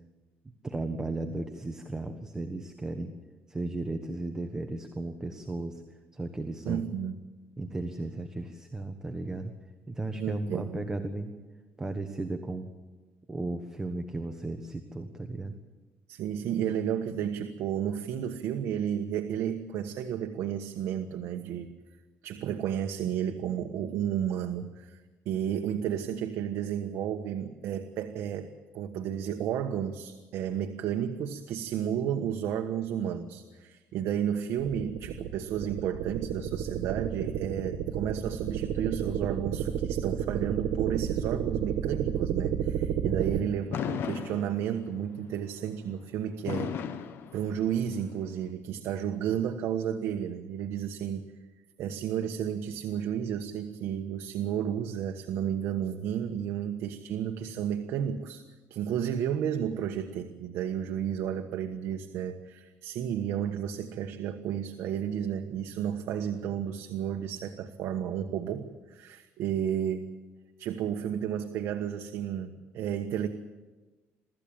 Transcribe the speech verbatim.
trabalhadores escravos, eles querem seus direitos e deveres como pessoas, só que eles são uhum. inteligência artificial, tá ligado? Então acho que é uma pegada bem parecida com o filme que você citou, tá ligado? Sim, sim, e é legal que daí, tipo, no fim do filme ele, ele consegue o reconhecimento, né, de, tipo, reconhecem ele como um humano, e o interessante é que ele desenvolve, é, é, como eu poderia dizer, órgãos é, mecânicos que simulam os órgãos humanos, e daí no filme, tipo, pessoas importantes da sociedade é, começam a substituir os seus órgãos que estão falhando por esses órgãos mecânicos, né, e daí ele levanta um questionamento muito interessante no filme, que é para um juiz, inclusive, que está julgando a causa dele, né? Ele diz assim, é, senhor excelentíssimo juiz, eu sei que o senhor usa, se eu não me engano, um rim e um intestino que são mecânicos, que inclusive eu mesmo projetei. E daí o juiz olha para ele e diz, né, sim, e aonde você quer chegar com isso? Aí ele diz, né, isso não faz então do senhor, de certa forma, um robô? E, tipo, o filme tem umas pegadas assim, é, intelectuais,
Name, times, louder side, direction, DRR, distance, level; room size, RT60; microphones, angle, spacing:
voice 1, 0.6-3.1 3.5-5.8 6.1-6.8 7.6-9.5 9.9-11.3 11.8-12.7 13.3-15.6 43.0-43.5, right 2 dB, 10° right, 6 dB, 1.4 m, -35 dB
voice 2, 6.6-7.2 10.2-10.8 16.1-21.7 22.2-46.7 47.3-51.3 51.8-58.4 58.7-70.1 70.6-73.3, right 9 dB, 70° right, 5 dB, 1.3 m, -32 dB
sound 1, 34.6-43.4, right 9 dB, 85° right, 1.7 m, -31 dB
Fireworks, 43.7-45.0 46.5-48.0, left 7 dB, 55° left, 1.3 m, -35 dB
24.5 x 14.5 x 9.0 m, 1.3 s
cardioid pair, 135°, 5 cm